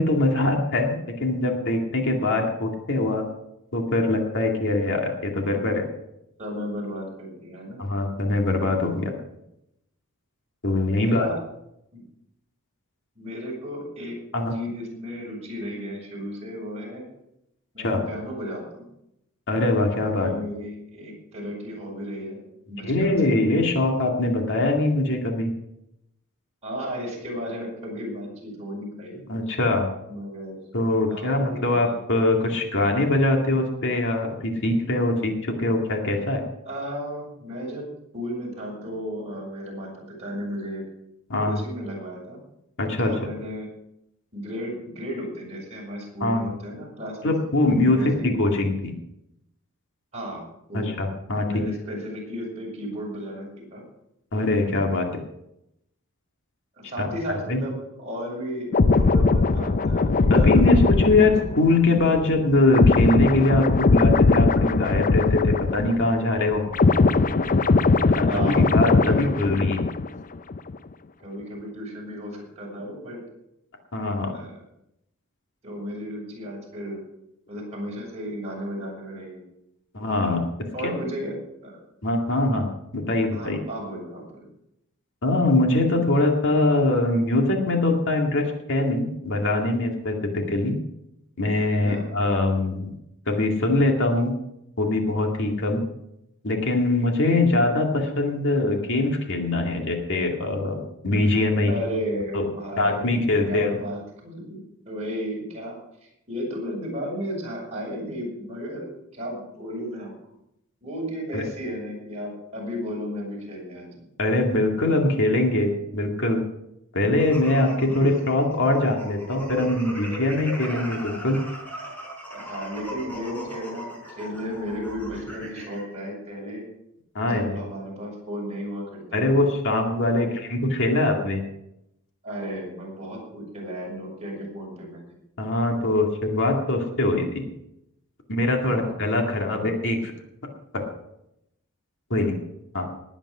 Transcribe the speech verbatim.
तो मजा आता है, लेकिन जब देखने के बाद उठते हुआ तो फिर लगता है कि अरे यार ये तो गड़बड़ है। समय बर्बाद कर दिया है ना। हाँ, समय बर्बाद हो गया। तो यही बात। यार मेरे को एक हाँ। चीज इसमें रुचि रही है शुरू से, वो है अच्छा। मैं पियानो बजाता हूँ। अरे वाह, क्या ये बात। मेरी एक तरह की हॉबी रही है ये बचपन से। ये शौक आपने बताया नहीं मुझे कभी। हाँ, इसके बारे में कभी बातचीत हो नहीं पाई, अच्छा। मगर तो क्या हाँ मतलब आप मतलब अ, कुछ गाने बजाते हो उस पे, या अभी सीख रहे हो, सीख चुके हो, क्या कैसा है? आ, मैं जब स्कूल में था तो आ, मेरे माता पिता ने मुझे हाँ। म्यूजिक में लगवाया था। अच्छा मतलब अच्छा। मैंने ग्रेड ग्रेड होते हैं जैसे हमारे स्कूल हाँ, में होते हैं ना, क्लासेस, मतलब वो म्यूजिक वैसे। की कोचिंग थी। हाँ, कोचिंग। अच्छा। हाँ, ठीक मैंने है। स्पेसिफिकली उस पे कीबोर्ड बजाना सीखा। अरे क्या बात है। अच्छा, साथ ही साथ अरे मतलब और भी थोड़ा बहुत आता है तभी मैं गिटार सोचूं यार, बजाना। स्कूल के बाद जब खेलने के लिए आपको बुलाते थे आप कहीं गायब रहते थे, पता नहीं कहाँ जा रहे हो। हाँ, अभी हाँ बात तभी मतलब खुल रही। कभी कभी ट्यूशन भी हो सकता था वो, बट हाँ। तो मेरी रुचि आजकल मतलब हमेशा से ही गाने बजाने में रही है। हाँ, इसके और मुझे अ, हाँ हाँ हाँ, बताइए हाँ, बताइए। आप बोलो आप बोलो। हाँ, मुझे तो थोड़ा सा म्यूजिक में तो उतना इंटरेस्ट है नहीं, बजाने में स्पेसिफिकली। मैं हाँ अम, कभी सुन लेता हूँ, वो भी बहुत ही कम। लेकिन मुझे ज़्यादा पसंद गेम्स खेलना है, जैसे बी जी एम आई अरे तो साथ में ही भाई खेलते क्या हैं। बात कर दी भाई, क्या ये तो मेरे दिमाग में झा- आया ही नहीं, मगर क्या बोलूं मैं आपको। वो गेम अरे ऐसी है ना कि आप अभी बोलो मैं भी खेलने आ अरे बिल्कुल, हम खेलेंगे। बिल्कुल। पहले मैं आपके थोड़े शौक और जान लेता हूँ, फिर हम बी जी एम आई खेलेंगे, बिल्कुल। जाऊं। हाँ लेकिन गेम खेलना खेलने मेरे को भी बचपन से शौक था एक पहले, हाँ जब यार। हमारे पास फोन नहीं हुआ करते अरे थे। वो सांप वाले गेम को खेला आपने? अरे मैं बहुत खेला है नोकिया के फोन पे मैंने। हाँ, तो शुरुआत तो उससे हुई थी। मेरा थोड़ा हाँ गला खराब है, एक कोई नहीं। हाँ।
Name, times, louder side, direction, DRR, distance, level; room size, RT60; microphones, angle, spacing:
voice 1, 0.0-3.2 3.7-5.8 7.8-9.1 10.6-11.3 14.3-14.6 17.8-18.1 19.5-20.3 22.8-25.5 29.3-29.9 30.7-36.4 41.3-41.6 42.8-43.3 46.2-46.5 47.2-48.9 50.7-51.6 54.3-55.2 57.0-57.1 57.5-57.6 60.3-66.6 68.0-69.8 73.9-74.3 79.9-80.5 80.9-81.0 82.0-83.6 85.2-90.8 91.4-92.9 93.3-94.3 94.8-95.8 96.4-101.7 102.3-102.4 102.8-103.8 111.3-111.4 114.2-116.4 116.9-121.4 127.1-127.6 129.1-131.4 135.4-137.5 138.3-140.1 140.7-140.9 142.1-142.4 142.7-142.9, left 2 dB, 55° left, 2 dB, 2.2 m, -23 dB
voice 2, 6.4-7.8 11.0-11.3 11.9-12.0 13.1-14.2 14.5-17.1 17.7-18.9 20.1-22.4 22.7-23.3 26.6-29.2 30.1-30.6 31.1-32.0 36.7-37.8 38.1-40.8 41.4-42.4 43.0-43.7 44.3-47.3 47.9-48.4 50.1-50.4 50.7-51.0 51.4-53.5 53.7-53.8 56.8-58.7 59.0-61.1 68.0-69.6 71.2-73.2 74.3-74.5 75.6-77.0 77.5-79.4 80.7-81.3 81.6-81.8 83.3-84.4 91.8-92.1 101.7-105.8 106.3-110.1 110.8-114.0 118.0-118.1 122.3-126.6 127.2-129.4 130.0-130.3 132.2-135.2 138.6-139.0, equal, 30° right, -3 dB, 6.4 m, -34 dB
sound 1, 58.7-66.2 66.5-70.2 70.5-70.7, left 3 dB, 40° left, 0.5 m, -20 dB
sound 2, 117.2-125.8, equal, 5° left, 4.9 m, -38 dB
19.5 x 9.0 x 5.0 m, 0.82 s
head